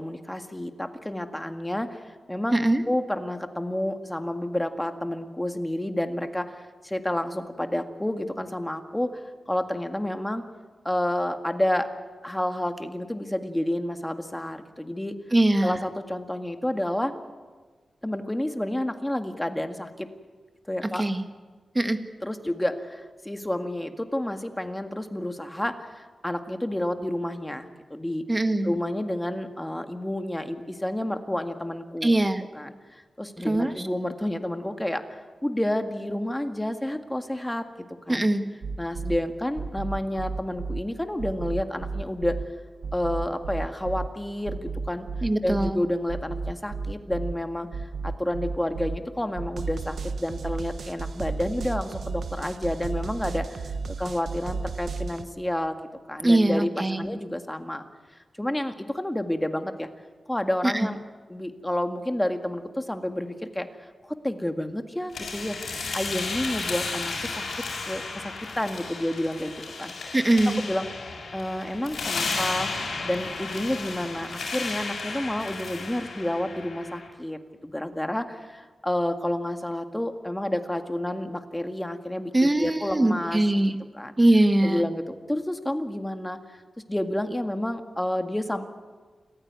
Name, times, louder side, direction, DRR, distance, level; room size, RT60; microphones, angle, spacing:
voice 1, 0.0-2.5 2.9-10.4 10.8-11.9 12.2-15.2 15.6-17.2 18.0-20.1 20.7-21.0 22.2-28.3 28.6-32.1 32.5-35.0 35.4-37.7 38.1-38.2 38.8-42.4 42.9-45.1 45.4-53.6 53.9-55.8 56.1-57.8 58.4-59.9 60.3-61.0 61.3-63.7 64.0-67.5 67.9-69.5 69.8-69.9 70.7-70.9 71.3-83.4 83.9-84.1 84.6-86.6 86.9-88.6, left 1 dB, 10° left, 6 dB, 1.9 m, -30 dB
voice 2, 2.5-2.8 15.3-15.8 20.9-21.2 21.7-22.0 28.3-28.7 32.0-32.4 33.4-33.7 38.1-38.4 45.2-45.8 56.2-57.1 60.6-60.9 70.1-70.6 82.3-83.7 84.2-84.8, right 1 dB, 25° right, 8 dB, 1.7 m, -22 dB
sound 1, 38.6-39.2 39.6-40.8 41.2-42.4 42.8-44.1 44.5-45.7 46.1-47.3 47.7-49.0 49.4-55.2, right 4 dB, 85° right, 1.2 m, -33 dB
sound 2, 65.1-77.1, left 4 dB, 80° left, 7.0 m, -33 dB
27.5 x 14.5 x 9.5 m, 1.4 s
wide cardioid pair, 80°, 0 cm